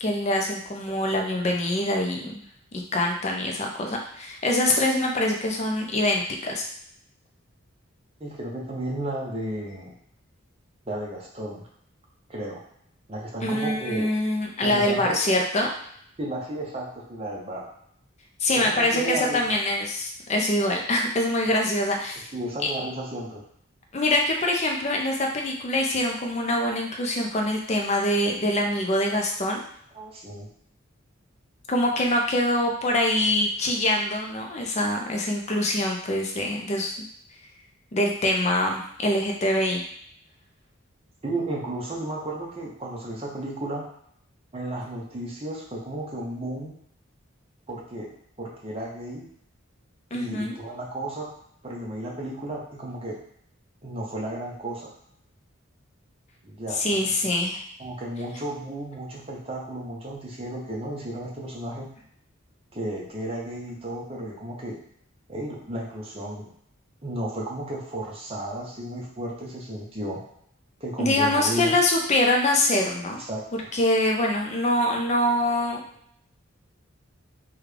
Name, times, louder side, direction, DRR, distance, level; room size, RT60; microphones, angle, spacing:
voice 1, 0.0-2.4 2.7-6.6 13.4-15.7 18.4-22.3 23.9-29.6 31.7-36.9 37.9-39.8 50.1-50.6 56.7-57.6 71.0-73.2 73.7-75.8, left 1 dB, 30° left, 1 dB, 0.5 m, -24 dB
voice 2, 8.2-9.9 10.9-11.7 12.3-12.6 13.1-14.1 14.6-15.2 16.2-17.6 18.5-19.6 22.3-23.4 29.9-30.5 41.2-43.9 44.5-46.7 47.7-48.1 48.4-49.2 50.1-51.3 51.6-53.2 53.8-54.9 56.4-57.3 57.8-61.9 62.7-64.8 65.3-66.5 67.0-70.2 70.8-71.8 73.1-73.7, right 1 dB, 30° right, -3 dB, 0.7 m, -33 dB
3.6 x 2.3 x 3.3 m, 0.68 s
head